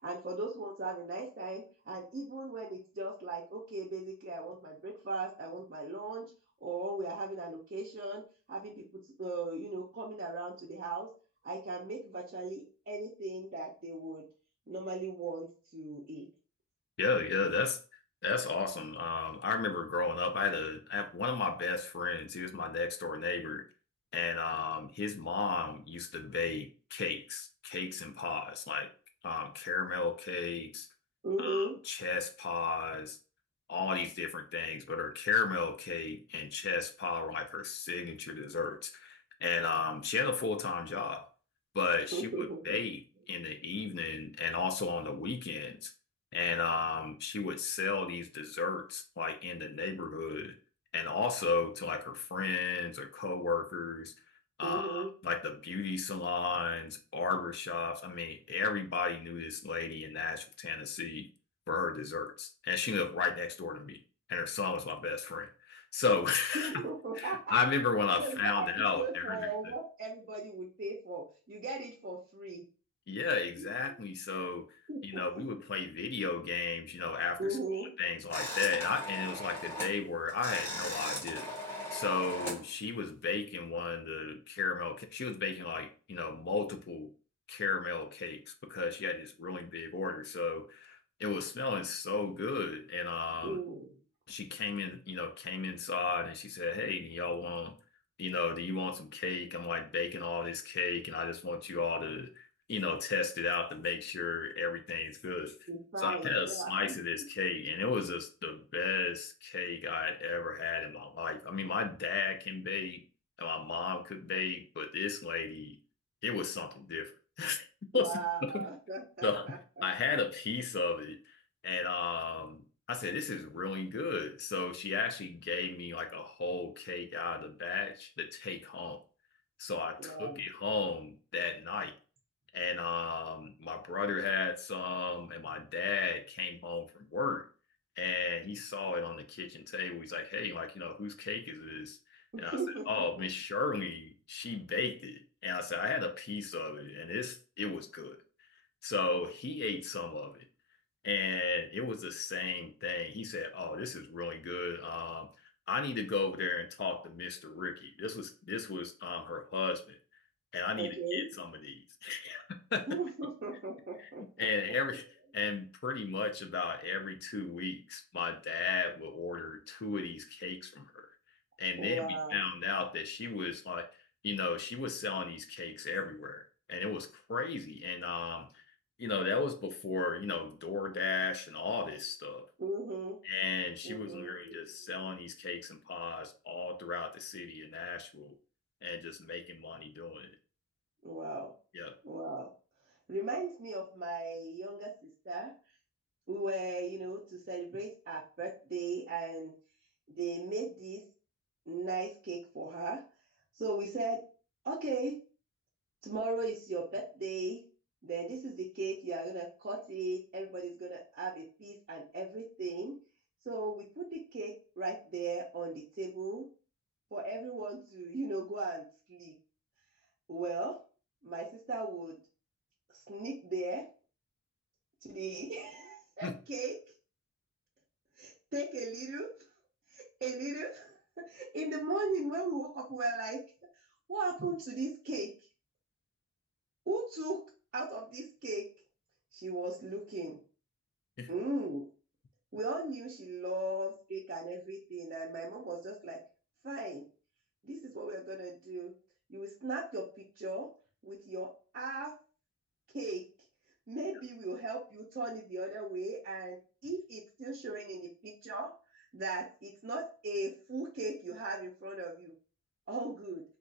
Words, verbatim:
And for those who want to have a nice time, and even when it's just like, okay, basically I want my breakfast, I want my lunch, or we are having an occasion, having people, to, uh, you know, coming around to the house, I can make virtually anything that they would normally want to eat. Yeah, yeah, that's that's awesome. Um, I remember growing up, I had a I have one of my best friends. He was my next door neighbor, and um, his mom used to bake cakes, cakes and pies, like um, caramel cakes, um, Mm-hmm. chess pies, all these different things. But her caramel cake and chess pie were like her signature desserts. And um, she had a full time job, but she would bake in the evening and also on the weekends. And um, she would sell these desserts like in the neighborhood and also to like her friends or coworkers, um, Mm-hmm. like the beauty salons, barber shops. I mean, everybody knew this lady in Nashville, Tennessee for her desserts. And she lived right next door to me. And her son was my best friend. So I remember when I found That out goes for everything. what everybody would pay for. You get it for free. Yeah, exactly. So, you know, we would play video games, you know, after school and Mm-hmm. things like that. And I and it was like the day where I had no idea. So she was baking one of the caramel, ca- she was baking like, you know, multiple caramel cakes because she had this really big order. So it was smelling so good. And um Mm. she came in, you know, came inside and she said, "Hey, do y'all want, you know, do you want some cake? I'm like baking all this cake and I just want you all to, you know, test it out to make sure everything's good." So I had Fine. a Yeah. slice of this cake and it was just the best cake I had ever had in my life. I mean, my dad can bake and my mom could bake, but this lady, it was something different. Wow. So I had a piece of it and um I said, "This is really good." So she actually gave me like a whole cake out of the batch to take home. So I took Wow. it home that night. And um my brother had some and my dad came home from work and he saw it on the kitchen table. He's like, "Hey, like, you know, whose cake is this?" And I said, "Oh, Miss Shirley, she baked it." And I said, "I had a piece of it and it's it was good." So he ate some of it, and it was the same thing. He said, "Oh, this is really good. Um, I need to go over there and talk to Mister Ricky." This was this was um her husband, and I need to get Okay. some of these. And every and pretty much about every two weeks, my dad would order two of these cakes from her. And then we Wow. found out that she was like, you know, she was selling these cakes everywhere. And it was crazy. And um, you know, that was before, you know, DoorDash and all this stuff. Mm-hmm. And she was Mm-hmm. literally just selling these cakes and pies all throughout the city of Nashville and just making money doing it. Wow. Yeah. Wow. Reminds me of my younger sister. We were, you know, to celebrate her birthday, and they made this nice cake for her. So we said, okay, tomorrow is your birthday. Then this is the cake. You are gonna cut it. Everybody's gonna have a piece and everything. So we put the cake right there on the table for everyone to, you know, go and sleep. Well, my sister would sneak there to the cake, take a little, a little. In the morning when we woke up, we were like, what happened to this cake? Who took out of this cake? She was looking. Mm. We all knew she loves cake and everything, and my mom was just like, fine, this is what we're gonna do. You will snap your picture with your half cake. Maybe we'll help you turn it the other way, and if it's still showing in the picture that it's not a full cake you have in front of you, all good.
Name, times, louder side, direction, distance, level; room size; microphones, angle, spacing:
voice 1, 0.0-6.3 6.6-8.2 8.5-8.8 9.2-11.1 11.4-14.2 14.7-16.3 31.2-31.7 42.1-42.8 54.6-55.1 66.5-67.5 68.2-68.7 69.0-72.6 73.6-73.7 74.9-75.2 77.4-77.9 93.4-94.0 105.7-107.0 117.9-119.8 130.0-130.4 142.3-143.0 160.8-161.3 162.9-164.5 171.8-172.4 182.6-183.2 183.8-184.6 191.0-191.5 192.0-192.5 193.1-194.9 195.3-195.5 196.3-199.5 200.1-201.0 201.7-203.0 203.6-204.2 204.6-205.2 206.0-207.6 208.0-213.0 213.5-216.5 217.1-218.8 219.1-219.3 220.3-220.8 221.2-222.2 222.9-223.8 225.0-226.8 228.2-229.3 229.9-231.0 231.3-233.4 234.1-235.3 236.9-237.4 237.7-238.7 239.3-240.4 241.3-241.9 242.5-246.2 246.6-247.0 247.6-248.9 249.3-250.0 250.4-250.7 251.0-251.5 251.7-252.1 252.9-253.2 253.9-256.6 256.8-262.3 262.9-263.4, right 2 dB, 40° right, 0.5 m, -38 dB
voice 2, 17.0-17.8 18.2-23.6 24.1-28.9 29.2-30.9 31.4-33.2 33.7-41.3 41.7-45.9 46.3-50.5 50.9-54.1 54.6-61.3 61.7-64.0 64.3-66.8 67.1-69.5 73.1-74.6 75.0-81.5 81.9-87.1 87.5-93.6 94.3-97.7 98.2-102.4 102.7-105.5 106.0-113.0 113.4-115.8 116.2-117.1 117.4-117.7 117.9-118.6 119.2-121.2 121.6-129.0 129.6-131.9 132.5-137.4 138.0-142.6 142.9-148.2 148.8-150.4 151.0-155.3 155.7-160.0 160.5-162.9 164.0-164.1 164.4-165.0 165.3-171.1 171.6-173.9 174.2-176.4 176.7-178.6 179.0-182.5 183.2-188.3 188.8-190.3 191.7-191.9 226.2-226.3 241.2-241.3, left 5 dB, 45° left, 0.4 m, -35 dB
sound 1, 78.3-80.0 80.3-82.6, equal, 10° left, 0.7 m, -39 dB
2.4 x 2.3 x 3.9 m
head